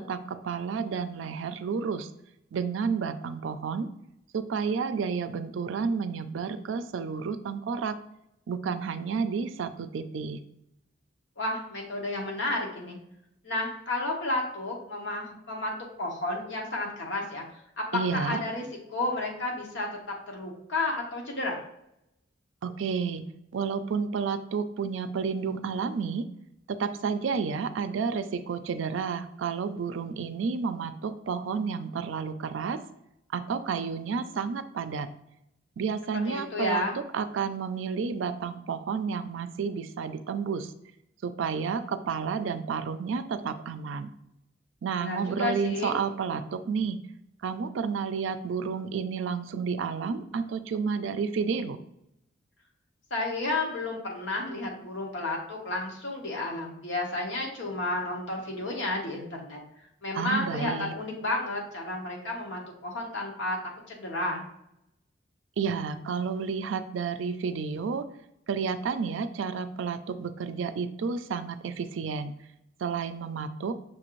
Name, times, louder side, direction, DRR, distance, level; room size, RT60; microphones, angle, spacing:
voice 1, 0.0-2.1 2.5-3.9 4.3-8.0 8.5-10.4 17.9-18.4 22.6-23.2 23.5-26.3 26.7-32.8 33.3-35.1 35.8-36.8 37.1-40.7 41.2-44.1 44.8-47.0 47.4-51.8 60.1-60.9 65.6-68.1 68.5-72.3 72.8-73.7, right 5 dB, 80° right, 11 dB, 0.4 m, -31 dB
voice 2, 11.4-13.0 13.4-15.7 16.0-17.4 17.8-18.6 18.9-19.9 20.3-21.6 36.3-36.9 45.0-45.9 53.1-59.6 60.0-63.6 63.9-64.4, left 2 dB, 70° left, 0 dB, 1.1 m, -31 dB
6.1 x 2.5 x 3.1 m, 0.79 s
head